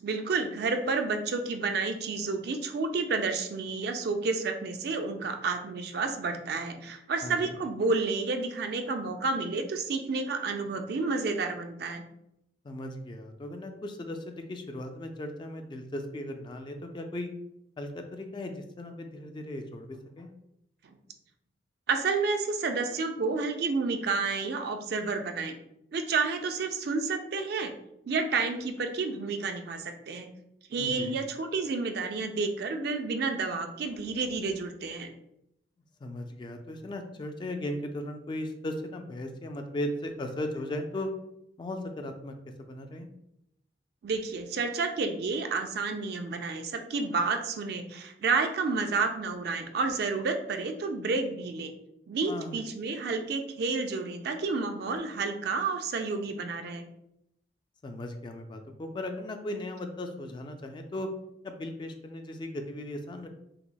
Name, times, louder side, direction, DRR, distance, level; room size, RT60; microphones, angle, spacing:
voice 1, 0.0-12.1 20.8-21.0 21.9-25.5 25.9-27.7 28.0-30.3 30.7-35.1 44.0-51.7 52.1-56.8, right 4 dB, 65° right, 6 dB, 0.4 m, -30 dB
voice 2, 7.2-7.6 12.6-17.3 17.8-20.3 30.8-31.2 36.0-41.1 41.6-43.1 52.3-52.6 57.8-61.1 61.4-63.3, left 1 dB, 25° left, 5 dB, 0.3 m, -37 dB
5.7 x 2.0 x 2.2 m, 0.79 s
head